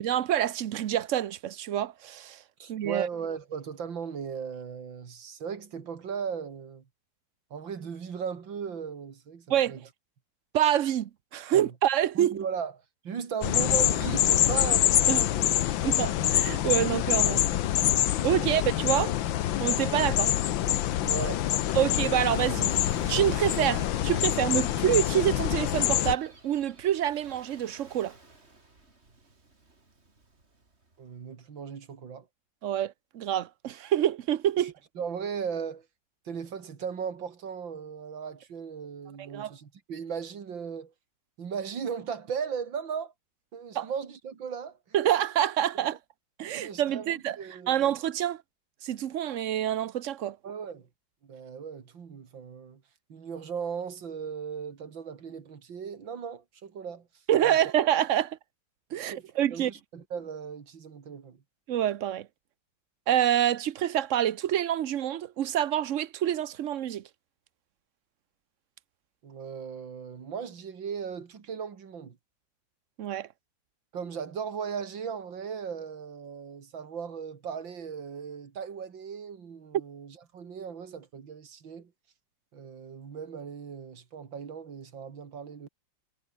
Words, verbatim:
Bien un peu à la style Bridgerton, je sais pas si tu vois. Mais, Ouais, euh, ouais, je vois totalement, mais euh, c'est vrai que cette époque-là, euh, en vrai, de vivre un peu, euh, c'est vrai que ça pourrait ouais, être pas à vie. pas mal. Pas à Oui, vie. voilà. Juste un moment de vie, mais pas. Ouais, non, clairement. Ok, bah tu vois, on n'était pas d'accord. Ouais. Ok, bah alors vas-y. Tu ne préfères, tu préfères ne plus utiliser ton téléphone portable ou ne plus jamais manger de chocolat. Euh, ne plus manger de chocolat. Ouais, grave. En vrai, euh, téléphone, c'est tellement important euh, à l'heure actuelle euh, Mais dans notre grave. société que imagine, euh, imagine, on t'appelle, euh, non, non, euh, je mange du chocolat. Je Non, mais tu sais, t'avoue t'as que. un entretien. C'est tout con, mais un entretien, quoi. Ouais, ouais. Bah ouais, tout. Enfin, une urgence, euh, t'as besoin d'appeler les pompiers. Non, non, chocolat. Donc, euh, j'avoue Ok. que je préfère euh, utiliser mon téléphone. Ouais, pareil. Euh, tu préfères parler toutes les langues du monde ou savoir jouer tous les instruments de musique? Euh, moi, je dirais euh, toutes les langues du monde. Ouais. Comme j'adore voyager, en vrai, euh, savoir euh, parler euh, taïwanais ou euh, japonais, en vrai, ça pourrait être gavé stylé. Euh, ou même aller, euh, je sais pas, en Thaïlande et savoir bien parler le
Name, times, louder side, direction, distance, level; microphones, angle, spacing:
voice 1, 0.0-2.4 2.7-3.0 9.5-9.8 10.5-12.4 15.1-15.2 15.8-17.4 18.2-19.1 19.6-20.3 21.7-28.1 32.6-34.7 39.2-39.5 43.7-43.9 44.9-46.0 46.4-47.4 47.7-48.4 48.8-50.4 57.3-58.4 58.9-59.7 61.7-62.3 63.1-67.0 73.0-73.3, right 11 dB, 60° right, 0.8 m, -27 dB
voice 2, 2.6-6.8 7.5-9.8 11.5-11.7 12.1-12.7 13.0-15.5 18.4-18.5 21.0-21.5 21.7-22.1 31.0-32.3 34.6-35.9 36.2-40.9 41.4-43.1 43.5-45.0 45.7-45.8 46.5-47.1 47.4-47.9 50.4-50.9 51.2-52.8 53.1-57.1 57.4-57.6 58.9-61.4 69.2-72.2 73.9-81.9 82.5-85.7, right 6 dB, 80° right, 2.9 m, -37 dB
sound 1, 13.4-26.1, left 12 dB, 85° left, 1.6 m, -26 dB
Gull seagull / Waves surf, 20.5-31.0, right 2 dB, 35° right, 3.8 m, -51 dB
omnidirectional pair, 2.0 m